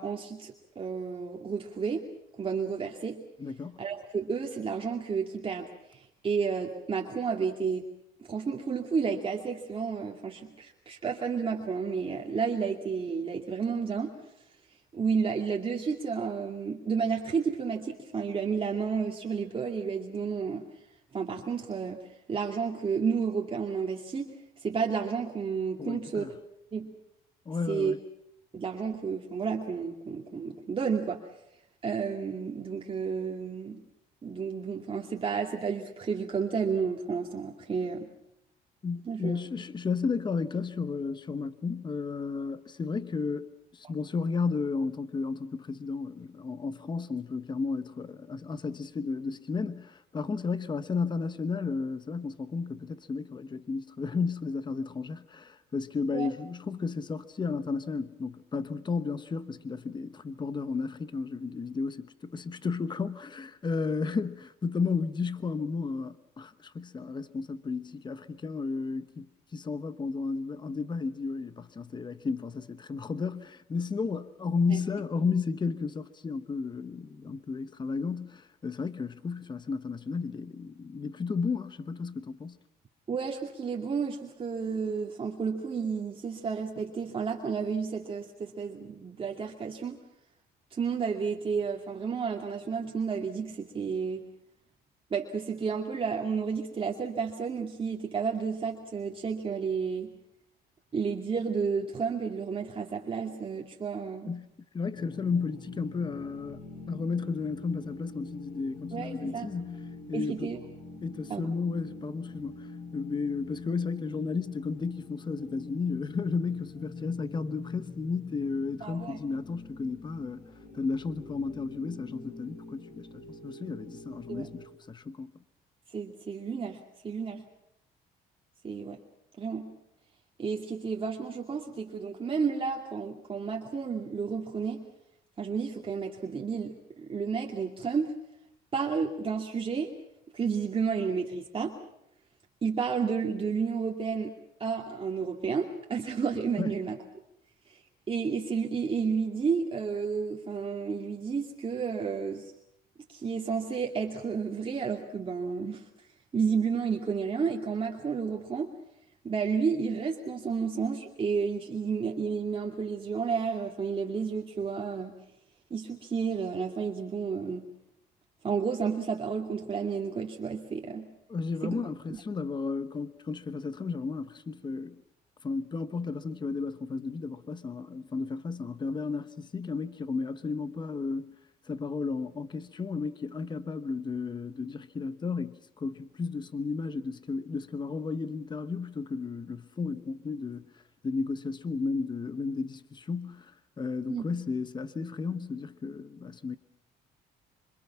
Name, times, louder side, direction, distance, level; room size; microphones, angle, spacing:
voice 1, 0.0-2.0 2.4-3.2 3.8-7.8 8.3-14.2 14.9-20.7 21.1-22.0 22.3-24.3 24.6-26.2 26.7-26.9 27.7-27.9 28.5-31.2 31.8-33.8 34.2-38.1 39.1-39.4 56.1-56.3 74.7-74.8 83.1-90.0 90.7-94.2 95.1-100.1 100.9-104.3 108.9-109.5 110.1-110.6 111.3-111.5 118.8-119.2 124.3-124.5 125.9-127.4 128.6-129.0 129.4-129.7 130.4-134.9 135.4-138.1 138.7-139.9 140.3-141.8 142.6-147.0 147.7-152.5 153.1-155.9 156.3-158.7 159.2-165.1 165.7-167.6 168.4-171.1 171.6-171.8 194.1-194.2, right 5 dB, 30° right, 2.5 m, -31 dB
voice 2, 3.4-3.8 25.8-26.3 27.5-28.0 38.8-69.3 69.5-82.6 104.3-104.5 104.7-106.6 106.9-109.8 110.1-110.5 111.0-120.4 120.7-125.3 146.6-146.7 171.3-175.0 175.4-181.3 181.6-196.6, left 4 dB, 25° left, 1.1 m, -33 dB
sound 1, 104.9-124.7, left 3 dB, 60° left, 5.2 m, -45 dB
27.0 x 25.5 x 6.0 m
cardioid pair, 110°, 17 cm